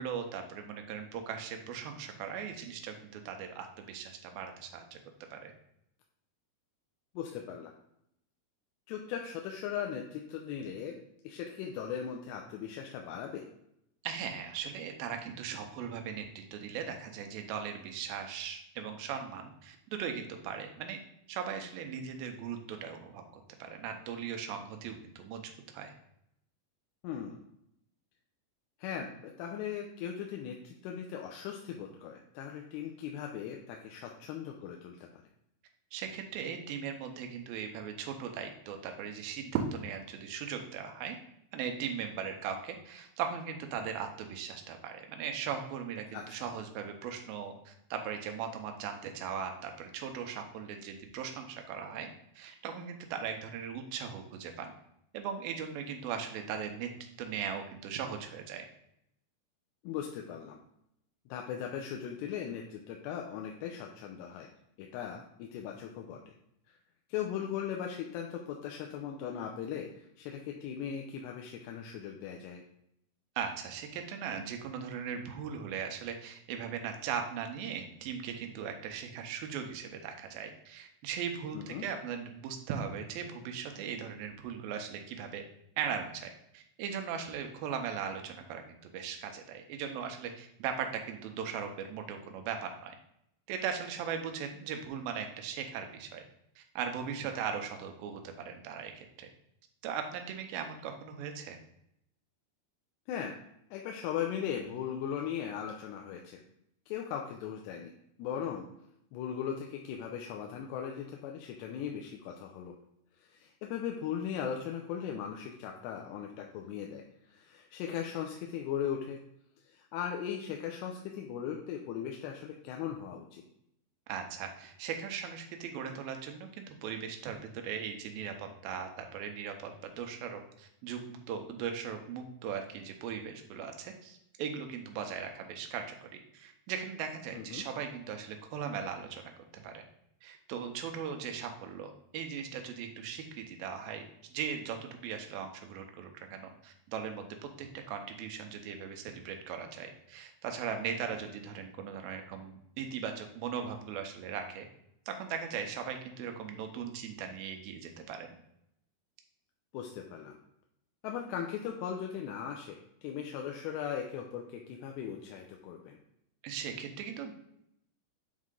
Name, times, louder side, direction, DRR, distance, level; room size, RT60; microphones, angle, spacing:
voice 1, 0.0-5.0 5.3-5.5 14.0-21.0 21.3-23.2 23.6-25.9 35.9-41.2 41.5-52.1 52.4-54.7 55.1-56.9 57.2-58.7 73.4-85.4 85.8-88.6 88.9-93.0 93.5-96.2 96.6-99.3 99.8-101.6 124.1-139.8 140.2-154.7 155.1-158.4 166.4-167.3, right 7 dB, 80° right, 4 dB, 2.3 m, -39 dB
voice 2, 7.2-7.7 8.9-13.5 27.0-27.4 28.8-35.2 46.1-46.4 59.8-60.6 61.3-64.5 64.8-66.3 66.7-66.8 67.1-72.6 81.5-81.9 103.1-103.4 103.7-106.4 106.9-107.9 108.2-108.7 109.1-112.7 113.2-119.2 119.6-123.4 137.3-137.6 159.7-160.4 161.0-166.0, left 8 dB, 85° left, 2 dB, 2.7 m, -38 dB
7.5 x 3.6 x 3.7 m, 0.76 s
omnidirectional pair, 4.8 m